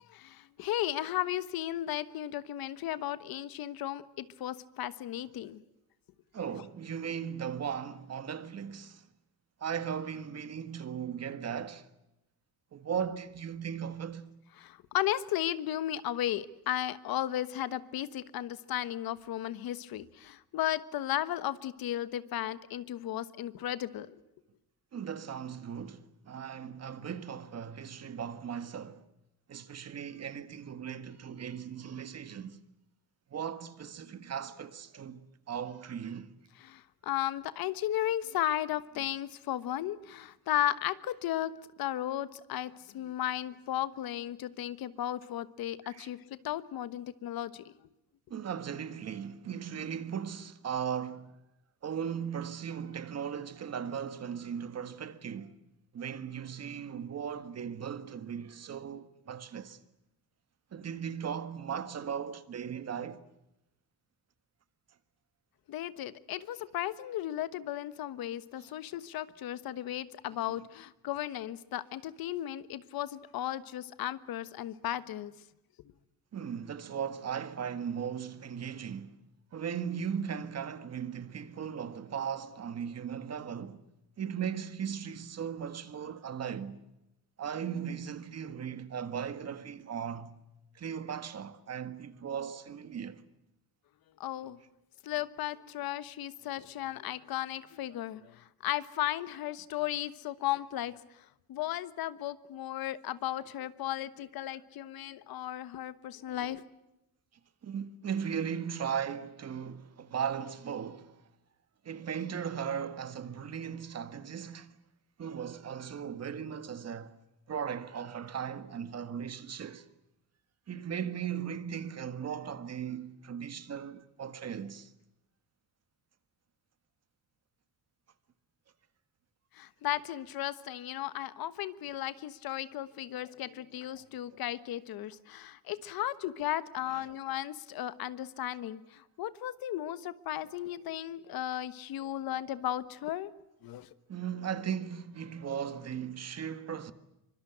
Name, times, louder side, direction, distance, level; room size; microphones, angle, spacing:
voice 1, 0.1-5.6 14.6-24.2 36.6-41.5 41.8-47.6 65.7-75.3 94.2-94.6 95.0-100.9 101.5-106.6 129.5-143.3 143.6-143.9, left 13 dB, 80° left, 1.3 m, -35 dB
voice 2, 6.3-9.0 9.6-11.9 12.7-14.2 24.9-29.0 29.5-32.6 33.3-36.3 45.8-46.1 48.3-51.3 51.8-55.5 55.9-59.8 60.7-63.2 68.6-68.7 70.5-70.6 76.3-79.2 79.5-83.8 84.2-86.8 87.4-90.4 90.8-93.2 107.6-111.2 111.9-114.7 115.2-117.2 117.5-119.8 120.7-124.9 136.9-137.0 140.4-140.5 144.1-146.9, right 8 dB, 45° right, 1.8 m, -37 dB
25.0 x 24.0 x 7.9 m
cardioid pair, 130°, 35 cm